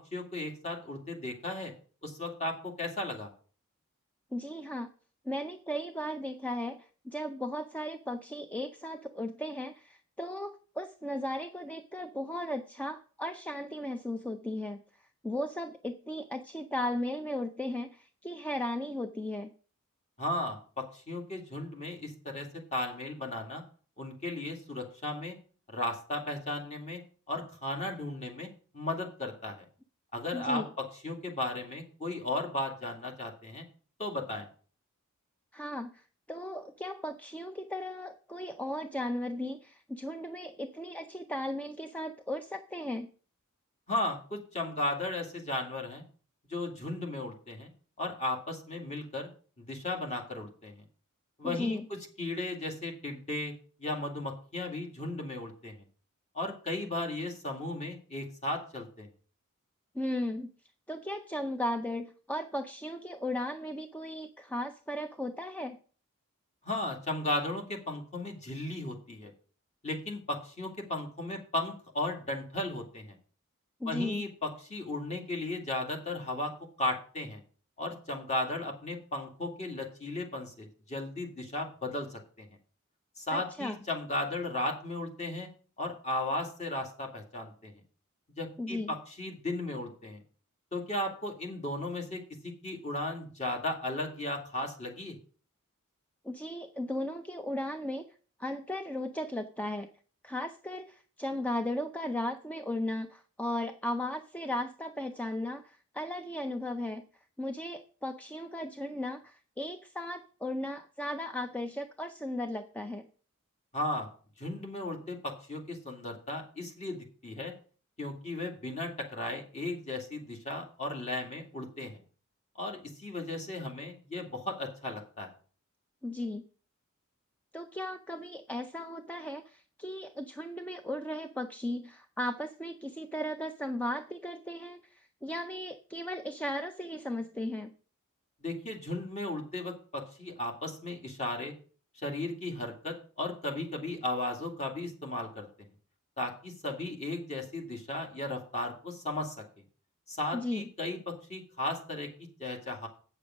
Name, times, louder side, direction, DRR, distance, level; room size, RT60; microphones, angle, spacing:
voice 1, 0.1-1.7 2.0-3.3 20.2-22.5 22.7-23.6 24.0-25.4 25.7-27.0 27.3-28.5 28.7-29.6 30.1-33.6 34.0-34.5 43.9-46.0 46.5-47.7 48.0-49.3 49.6-50.8 51.4-53.5 53.8-55.8 56.3-59.1 66.6-69.3 69.8-73.2 73.8-76.5 76.8-77.4 77.8-82.5 83.2-85.5 85.8-87.7 88.4-90.2 90.7-95.2 113.7-114.1 114.4-117.5 118.0-122.0 122.6-125.3 138.4-141.5 142.0-145.5 146.2-149.4 150.1-152.1 152.4-152.9, left 2 dB, 35° left, 2 dB, 2.2 m, -35 dB
voice 2, 4.3-4.9 5.3-14.8 15.2-19.5 30.3-30.7 35.5-43.1 51.4-51.9 59.9-60.5 60.9-65.8 73.8-74.2 83.3-83.8 88.6-88.9 96.2-98.0 98.4-99.9 100.2-107.0 107.4-113.1 126.0-126.4 127.5-137.7 150.3-150.6, left 1 dB, 5° left, 7 dB, 0.5 m, -36 dB
8.6 x 6.8 x 6.1 m, 0.41 s
head